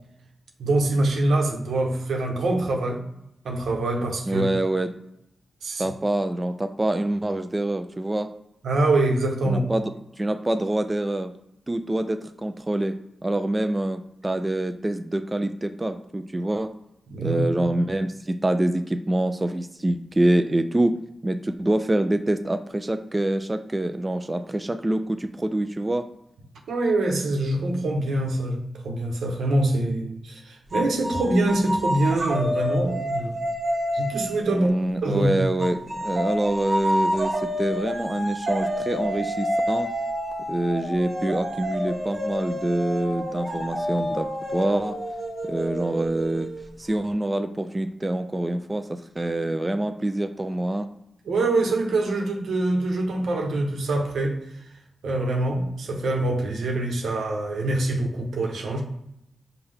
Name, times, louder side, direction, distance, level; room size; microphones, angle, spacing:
voice 1, 0.6-3.0 3.4-4.4 5.6-5.9 8.6-9.6 17.1-17.4 26.7-33.3 33.9-34.7 35.0-35.5 51.3-54.4 55.0-58.8, right 2 dB, 85° right, 0.9 m, -24 dB
voice 2, 4.3-4.9 5.8-8.3 9.5-9.8 10.2-11.3 11.7-16.7 17.2-21.0 21.2-26.1 34.5-39.9 40.5-45.0 45.4-46.5 46.8-50.9, right 1 dB, 20° right, 0.3 m, -25 dB
sound 1, 30.7-34.6 35.6-46.9, equal, 50° right, 0.9 m, -29 dB
sound 2, 38.5-45.8, left 3 dB, 45° left, 0.4 m, -36 dB
5.4 x 2.2 x 3.5 m
cardioid pair, 70°, 0 cm